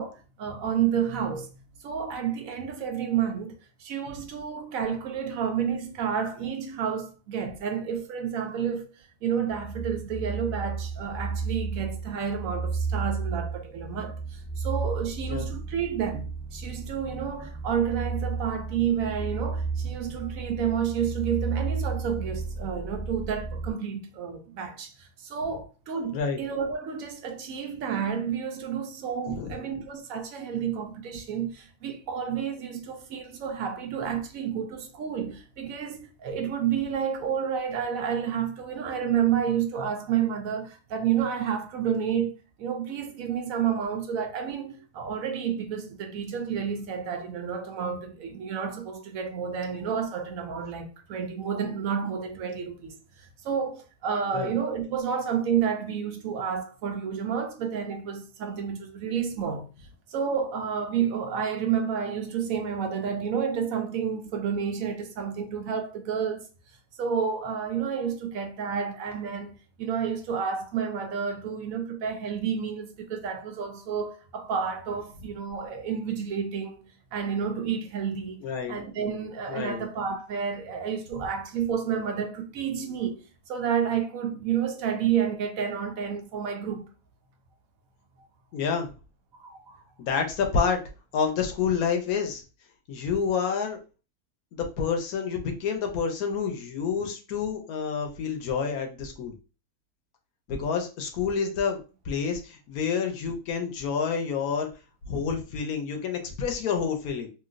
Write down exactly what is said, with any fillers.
uh, on the house. So at the end of every month, she used to calculate how many stars each house gets. And if, for example, if you know daffodils, the yellow batch uh, actually gets the higher amount of stars in that particular month. So she used to treat them. She used to, you know, organize a party where you know she used to treat them, or she used to give them any sorts of gifts, uh, you know, to that complete uh, batch. So to Right. in order to just achieve that, we used to do so. I mean, it was such a healthy competition. We always used to feel so happy to actually go to school, because it would be like, all right, I'll, I'll have to, you know, I remember I used to ask my mother that, you know, I have to donate, you know, please give me some amount, so that, I mean, already, because the teacher clearly said that, you know, not amount, you're not supposed to get more than, you know, a certain amount, like twenty, more than, not more than twenty rupees. So uh, you Right. know, it was not something that we used to ask for huge amounts, but then it was something which was really small. So uh, we, uh, I remember I used to say my mother that, you know, it is something for donation, it is something to help the girls. So uh, you know, I used to get that, and then you know, I used to ask my mother to, you know, prepare healthy meals, because that was also a part of, you know, invigilating, and you know, to eat healthy. Right. And then uh, Right. another part where I used to actually force my mother to teach me, so that I could, you know, study and get ten on ten for my group. Yeah, that's the part of the school life is you are the person, you became the person who used to uh, feel joy at the school, because school is the place where you can joy your whole feeling, you can express your whole feeling.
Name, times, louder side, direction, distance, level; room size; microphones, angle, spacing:
voice 1, 0.0-1.5 1.8-8.9 9.2-42.3 42.6-59.7 60.1-66.5 67.0-78.4 78.7-83.2 83.5-86.9 89.4-89.8, right 7 dB, 70° right, 1.0 m, -30 dB
sound 1, 9.5-23.7, right 4 dB, 15° right, 0.9 m, -33 dB
voice 2, 29.2-29.6 54.3-54.5 78.4-78.8 79.5-79.8 88.5-88.9 90.0-90.8 91.1-92.4 92.9-93.8 94.5-99.3 100.5-104.7 105.1-107.3, left 6 dB, 75° left, 1.1 m, -28 dB
3.1 x 2.8 x 2.4 m
omnidirectional pair, 1.6 m